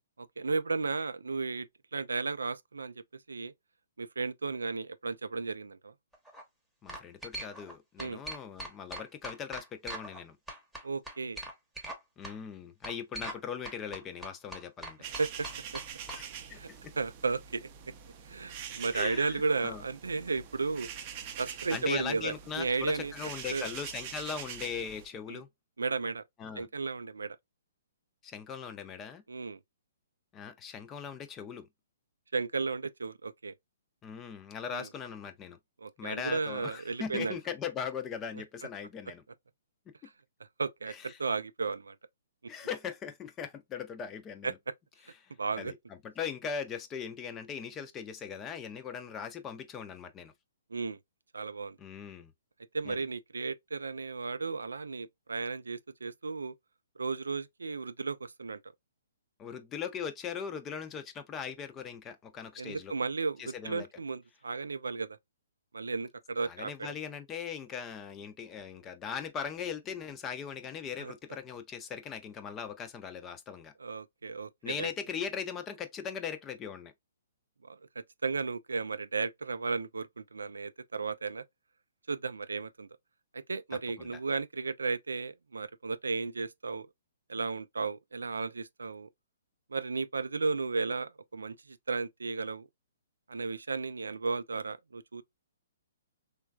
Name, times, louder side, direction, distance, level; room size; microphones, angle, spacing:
voice 1, 0.2-1.7 1.9-2.9 3.3-3.5 4.0-5.9 8.0-8.2 10.8-11.4 15.2-15.3 15.7-15.8 16.6-16.7 17.0-17.7 18.3-20.9 21.4-23.1 23.5-23.7 25.3-25.4 25.8-26.2 26.6-27.4 29.3-29.6 32.3-33.5 34.7-34.9 35.8-37.4 40.6-42.0 44.4-44.5 45.4-45.7 50.7-51.0 51.3-51.8 52.7-56.5 57.0-58.6 62.6-65.2 65.7-66.9 71.0-71.1 73.8-74.9 77.6-77.8 78.2-81.4 82.1-82.9 83.3-86.9 87.3-89.1 89.7-92.7 93.3-95.2, right 4 dB, 90° right, 0.3 m, -34 dB
sound 1, 6.1-6.4 6.9-7.7 8.0-10.2 10.5-12.0 12.2-12.4 12.8-13.4 13.6-16.2, right 1 dB, ahead, 0.8 m, -41 dB
voice 2, 6.8-10.4 12.2-15.0 16.1-16.2 16.5-16.9 18.9-19.8 21.7-25.5 26.4-26.7 28.2-29.2 30.3-31.7 34.0-35.6 36.0-39.2 40.0-40.1 40.9-41.2 42.5-44.6 45.2-50.3 51.8-52.3 52.8-53.0 59.4-62.9 63.4-63.9 66.4-73.7 74.6-76.9 83.7-84.2, left 7 dB, 20° left, 0.5 m, -39 dB
sound 2, 15.0-25.1, right 8 dB, 35° right, 0.5 m, -45 dB
3.1 x 2.3 x 2.2 m
hypercardioid pair, 140°, 0 cm